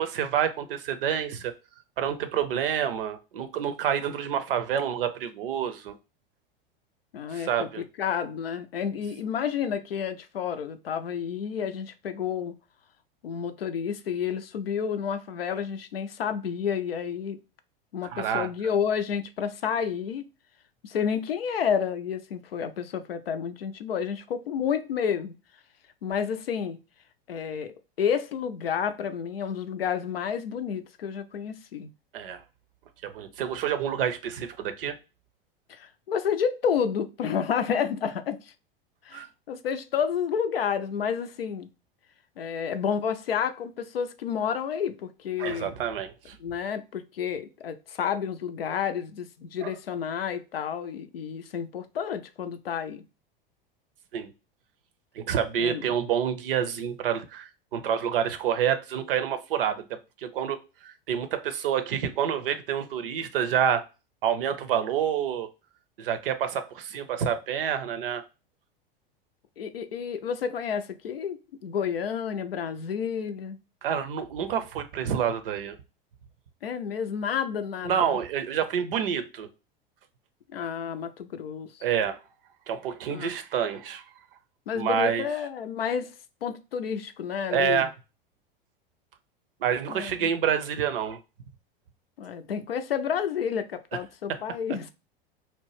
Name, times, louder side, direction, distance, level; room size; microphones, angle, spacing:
voice 1, 0.0-1.5 2.0-6.0 7.3-7.8 18.1-18.5 32.1-32.4 33.0-35.0 39.1-39.3 45.4-46.4 49.6-49.7 54.1-54.3 55.2-63.8 64.2-65.5 66.0-68.2 73.8-75.8 77.8-79.5 81.8-82.2 82.7-84.0 84.8-85.3 87.5-87.9 89.6-91.2 94.3-94.4, right 8 dB, 70° right, 0.6 m, -28 dB
voice 2, 7.1-12.6 13.2-17.4 17.9-20.3 20.8-25.3 26.0-26.8 27.3-31.9 35.7-38.5 39.0-41.7 42.4-45.7 46.4-53.0 55.6-55.8 69.6-73.6 76.6-78.2 80.5-81.8 83.1-83.3 84.7-86.1 86.4-87.9 89.9-90.3 92.2-94.9, left 7 dB, 85° left, 0.5 m, -30 dB
2.9 x 2.1 x 3.1 m
hypercardioid pair, 90°, 29 cm